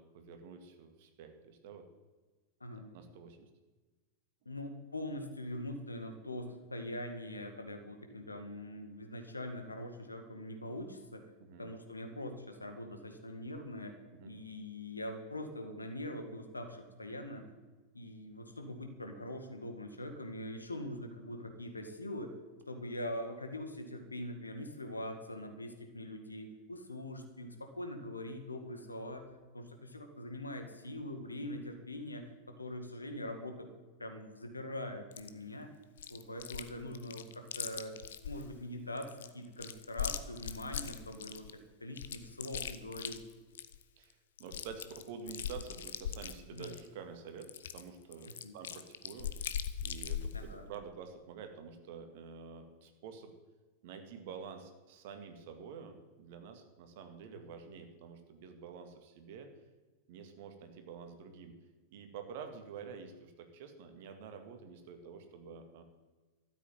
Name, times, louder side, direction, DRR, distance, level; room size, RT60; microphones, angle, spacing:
voice 1, 0.0-1.9 2.7-3.5 11.4-11.7 14.1-14.3 44.0-49.3 49.8-53.3 53.8-59.5 60.1-61.6 61.9-65.8, right 6 dB, 50° right, 6 dB, 2.0 m, -48 dB
voice 2, 2.6-2.9 4.5-11.3 11.6-13.9 14.2-17.5 17.9-22.3 22.7-33.7 34.0-35.7 36.1-37.9 38.2-41.5 41.8-43.2 46.5-46.7 48.4-48.5 50.3-50.7, left 1 dB, 80° left, 6 dB, 1.9 m, -43 dB
Chewing mastication, 35.1-35.3 36.0-36.7 36.9-38.4 39.0-41.5 42.0-43.8 44.1-44.2 44.4-46.9 47.4-50.4, left 9 dB, 60° left, 0.8 m, -40 dB
13.0 x 8.2 x 9.3 m, 1.3 s
figure-of-eight pair, 90°, 0 cm